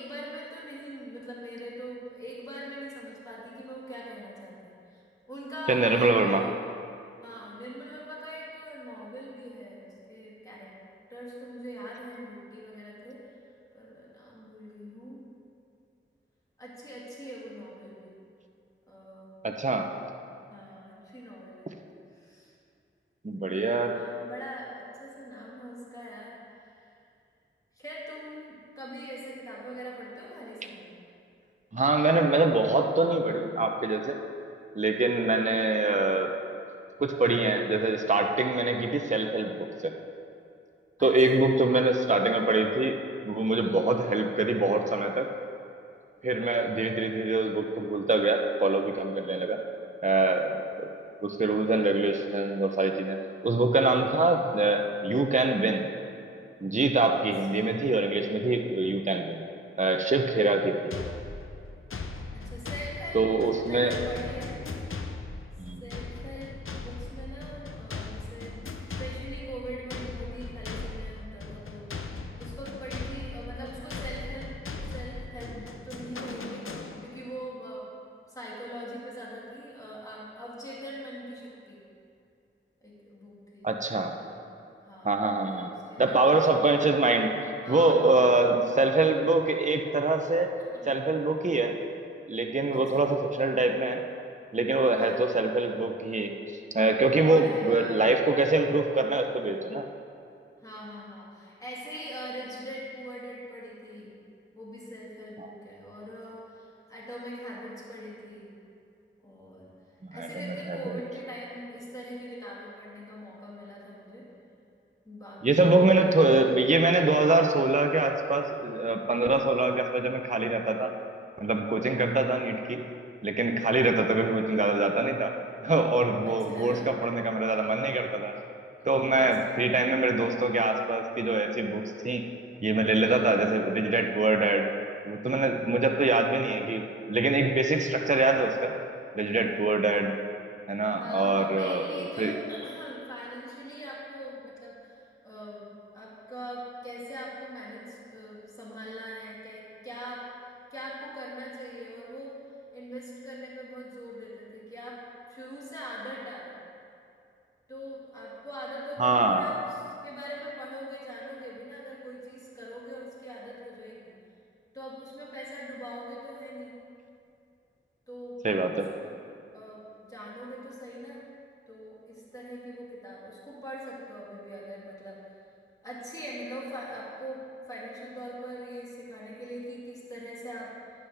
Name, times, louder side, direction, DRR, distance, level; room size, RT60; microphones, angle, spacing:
voice 1, 0.0-5.0 5.3-6.5 7.2-10.8 11.1-13.3 13.7-15.2 16.6-18.1 18.9-19.3 20.3-21.7 22.1-22.5 23.3-26.9 27.8-31.0 41.0-41.4 57.1-57.7 62.3-64.6 65.8-66.5 66.8-68.6 69.0-71.9 72.4-74.5 74.9-78.0 78.2-81.8 82.8-83.7 84.1-84.5 84.8-86.9 87.6-88.5 90.7-91.0 92.7-93.0 95.0-95.2 97.2-98.1 100.6-104.1 104.5-108.5 109.2-109.7 110.1-114.3 115.0-116.4 126.3-126.9 128.8-129.6 133.0-133.5 135.6-136.1 141.0-150.3 150.7-152.4 152.7-155.0 155.3-156.6 157.7-164.1 164.7-166.8 168.1-168.4 168.7-169.2 169.5-171.2 171.7-175.2 175.8-180.7, equal, 15° left, -6 dB, 2.7 m, -42 dB
voice 2, 5.7-6.4 19.4-19.9 23.2-24.0 31.7-34.1 34.7-36.3 37.0-39.5 41.0-43.0 43.2-45.3 46.2-49.6 50.0-50.6 51.2-53.2 53.4-55.8 56.6-59.4 59.8-60.8 63.1-64.0 65.6-65.8 83.6-84.1 85.0-85.7 86.0-87.3 87.7-90.5 90.9-91.8 92.3-94.0 94.5-96.3 96.7-99.9 105.4-105.5 110.0-111.0 115.4-120.9 121.4-122.8 123.2-125.3 125.6-128.4 128.8-132.3 132.6-134.7 135.0-138.7 139.1-140.1 140.7-142.3 159.0-159.4 168.4-168.9, right 2 dB, 35° right, 4 dB, 0.7 m, -24 dB
sound 1, 60.9-77.4, left 3 dB, 90° left, 0.6 m, -39 dB
11.5 x 9.8 x 3.5 m, 2.5 s
wide cardioid pair, 45°, 21 cm